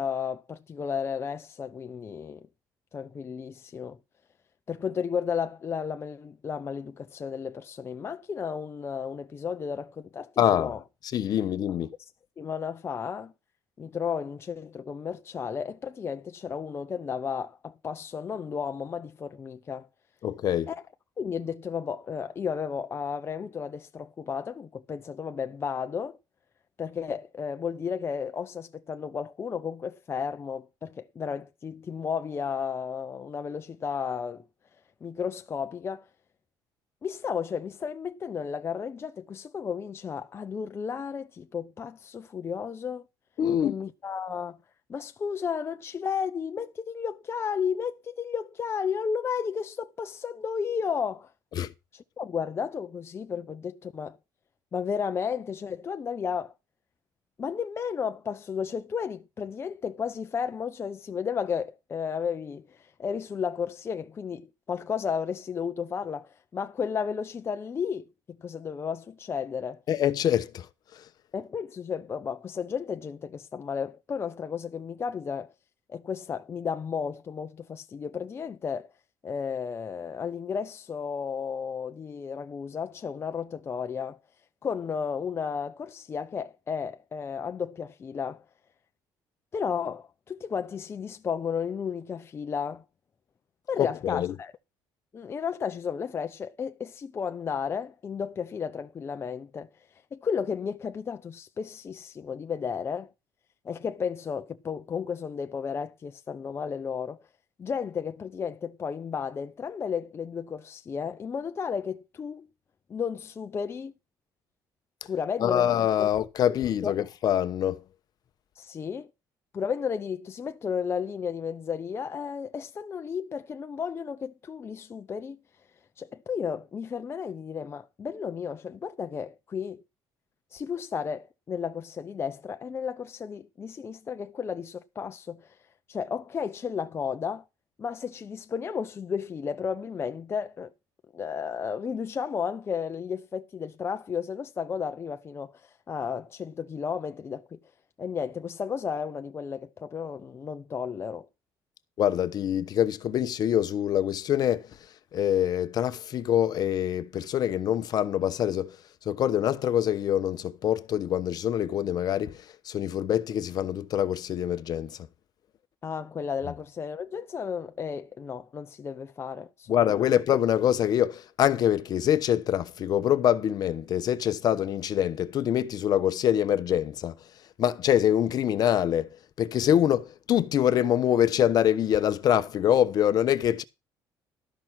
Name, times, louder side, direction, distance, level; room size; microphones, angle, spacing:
voice 1, 0.0-2.5 2.9-4.0 4.7-10.8 12.4-13.3 13.8-19.9 20.7-20.8 21.2-26.2 26.8-34.4 35.0-36.1 37.0-43.0 43.6-44.6 44.9-51.3 51.9-54.2 54.7-56.5 57.4-69.8 71.3-75.5 75.9-78.9 79.2-84.2 84.6-88.4 89.5-92.8 93.7-94.5 95.1-99.7 100.1-103.1 103.6-107.2 107.6-112.5 112.9-113.9 115.1-115.7 116.0-116.1 116.5-116.9 118.6-119.1 119.5-125.4 126.0-129.8 130.5-135.6 135.9-137.4 137.8-140.7 141.1-147.6 148.0-151.3 165.8-169.8, left 6 dB, 30° left, 0.7 m, -33 dB
voice 2, 10.4-10.7 11.1-11.9 20.2-20.7 43.4-43.8 51.5-51.7 69.9-70.7 70.9-71.0 93.8-94.3 115.4-117.8 152.0-154.7 155.1-158.8 159.0-165.0 169.7-177.1 177.6-179.1 179.4-183.6, left 10 dB, 50° left, 0.9 m, -25 dB
13.0 x 5.9 x 5.9 m
cardioid pair, 125°, 8 cm